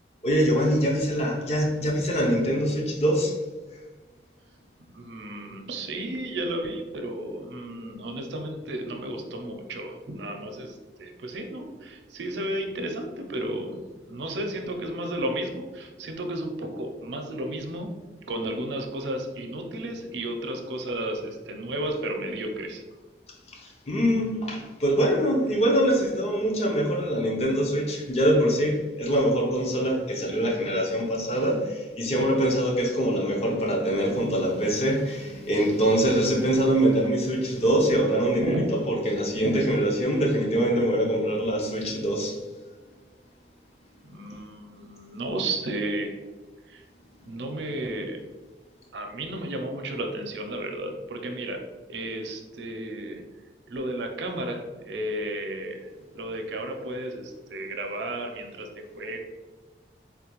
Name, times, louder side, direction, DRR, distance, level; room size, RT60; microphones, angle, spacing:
voice 1, 0.2-3.4 23.5-38.5 38.9-42.4, equal, 35° left, 0 dB, 0.5 m, -24 dB
voice 2, 4.9-17.9 18.3-22.8 38.3-38.8 39.4-39.6 44.0-46.2 46.7-46.9 47.2-48.2 48.9-51.6 51.9-53.2 53.7-59.2, right 1 dB, 85° right, 4 dB, 0.5 m, -33 dB
3.7 x 2.2 x 2.9 m, 1.3 s
head